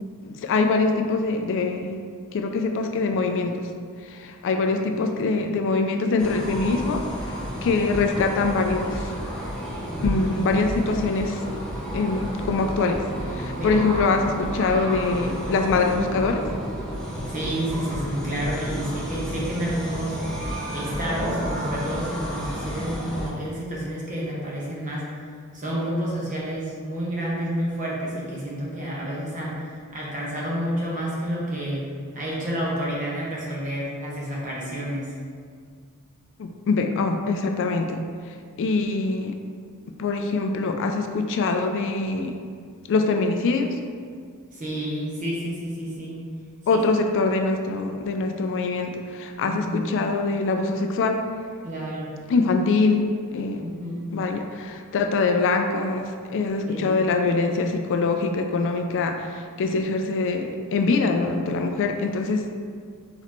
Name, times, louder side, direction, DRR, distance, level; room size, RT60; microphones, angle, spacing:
voice 1, 0.2-2.0 2.3-3.7 4.1-7.0 7.6-9.1 10.0-11.4 11.9-13.0 13.3-16.4 36.4-38.0 38.6-39.3 40.0-42.3 42.9-43.7 46.7-51.2 52.3-53.1 53.3-53.6 54.1-62.4, left 3 dB, 60° left, 5 dB, 0.4 m, -24 dB
sound 1, 6.2-23.3, equal, 5° left, 0.6 m, -31 dB
voice 2, 9.9-10.3 13.6-13.7 17.3-20.2 20.7-25.1 25.5-29.6 29.9-31.9 32.1-35.1 44.5-46.2 46.7-46.8 49.5-49.9 51.6-52.2 53.6-54.0 56.7-57.0, equal, 35° right, -5 dB, 1.1 m, -29 dB
4.1 x 4.1 x 3.0 m, 2.1 s
head